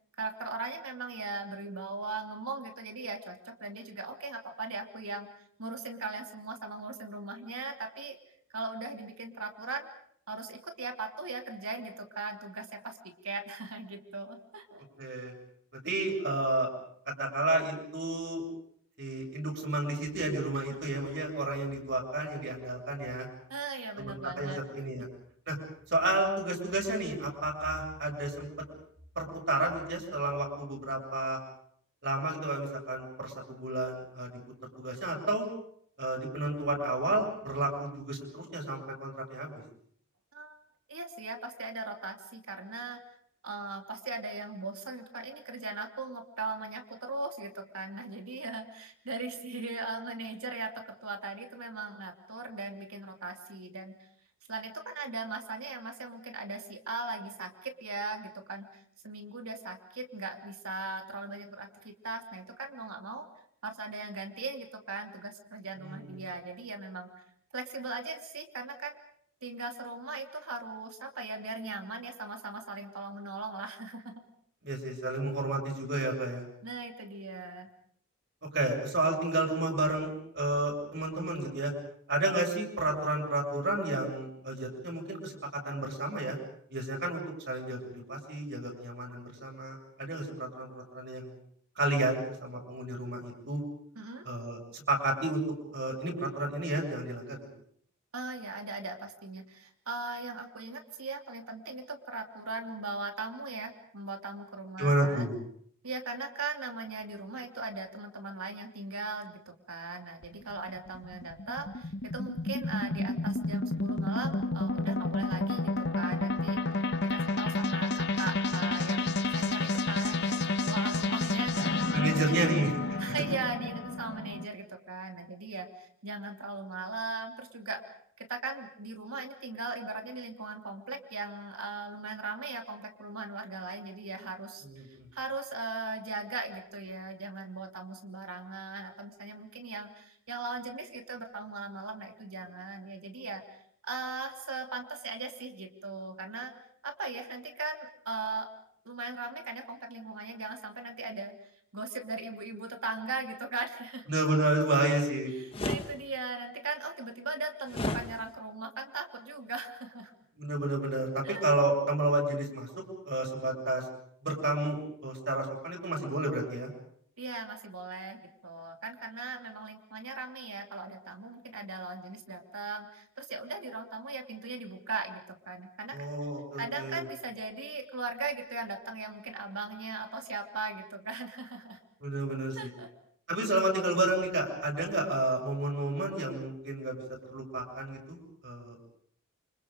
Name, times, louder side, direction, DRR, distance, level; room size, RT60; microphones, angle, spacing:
voice 1, 0.2-5.3 5.6-8.2 8.5-9.9 10.3-13.0 13.2-14.8 23.5-24.6 40.3-40.6 40.9-43.0 43.4-53.9 54.5-63.2 63.6-67.2 67.5-69.0 69.4-74.1 76.6-77.7 94.0-94.3 98.1-105.3 105.8-121.9 122.2-122.6 123.0-127.8 128.2-143.4 143.8-146.5 146.8-148.5 148.8-151.3 151.7-154.1 155.3-160.1 161.2-161.4 167.2-176.3 176.6-181.8 182.5-182.9, right 3 dB, 85° right, 4 dB, 3.0 m, -39 dB
voice 2, 15.0-15.3 15.8-16.7 17.1-18.4 19.0-23.3 24.0-25.1 25.5-25.6 25.9-28.5 29.2-31.4 32.0-34.3 34.8-35.5 36.0-39.5 65.8-66.2 74.6-76.5 78.5-81.7 82.1-86.4 86.7-91.3 91.8-93.6 94.2-95.4 95.7-97.5 104.8-105.3 121.9-122.7 134.6-135.1 154.1-155.3 160.4-162.7 163.1-163.9 164.2-164.8 165.0-166.7 175.9-177.0 182.0-182.7 183.3-187.0 187.3-188.7, right 2 dB, 50° right, 1 dB, 7.1 m, -31 dB
sound 1, 110.2-124.5, left 2 dB, 50° left, 1.1 m, -31 dB
sound 2, 155.5-155.9 157.7-158.0, left 1 dB, 25° left, 1.6 m, -31 dB
28.5 x 26.0 x 5.2 m, 0.64 s
head